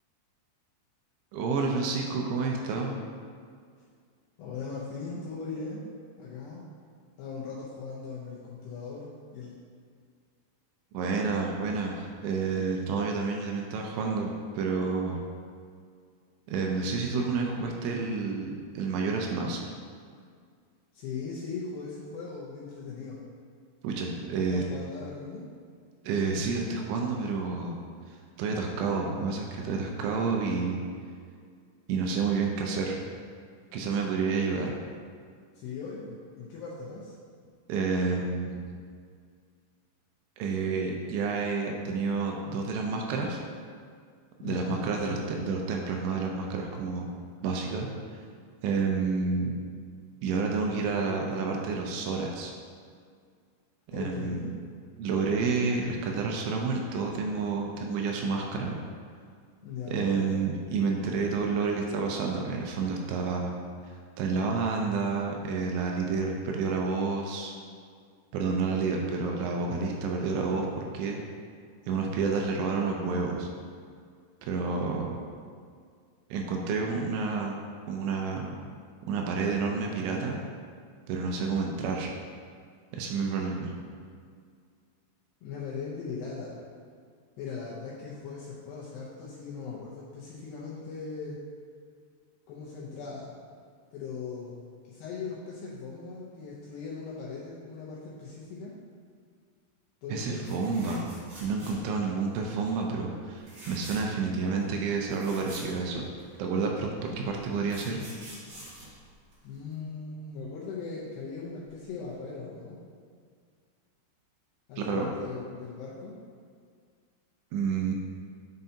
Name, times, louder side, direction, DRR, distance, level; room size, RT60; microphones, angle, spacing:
voice 1, 1.3-3.0 10.9-15.2 16.5-19.6 23.8-24.6 26.0-27.8 28.4-30.8 31.9-33.0 33.7-34.7 37.7-38.6 40.4-43.4 44.4-47.1 47.4-48.2 48.6-49.5 50.2-52.5 53.9-54.6 55.0-58.8 59.9-63.5 64.2-67.5 68.3-71.2 71.9-73.5 74.4-75.2 76.3-77.6 77.9-78.6 79.1-80.4 81.1-82.1 82.9-83.7 100.1-101.1 101.4-106.0 106.4-108.0 114.8-115.1 117.5-117.9, right 4 dB, 85° right, 0 dB, 2.9 m, -29 dB
voice 2, 4.4-5.9 6.2-6.7 7.2-9.6 20.9-23.2 24.5-25.5 35.6-37.1 44.4-45.5 53.9-54.5 59.6-60.1 60.3-60.5 85.4-86.6 87.4-91.4 92.5-93.3 93.9-98.8 100.0-100.4 107.2-107.3 109.4-112.8 114.7-116.2, left 5 dB, 80° left, -7 dB, 2.5 m, -39 dB
sound 1, 100.4-102.1 102.4-102.7 103.4-104.2 104.6-104.7 104.9-106.4 107.2-109.7 111.6-111.8 112.1-112.2, right 1 dB, 60° right, 1.6 m, -47 dB
9.1 x 5.5 x 2.7 m, 2.1 s
omnidirectional pair, 5.7 m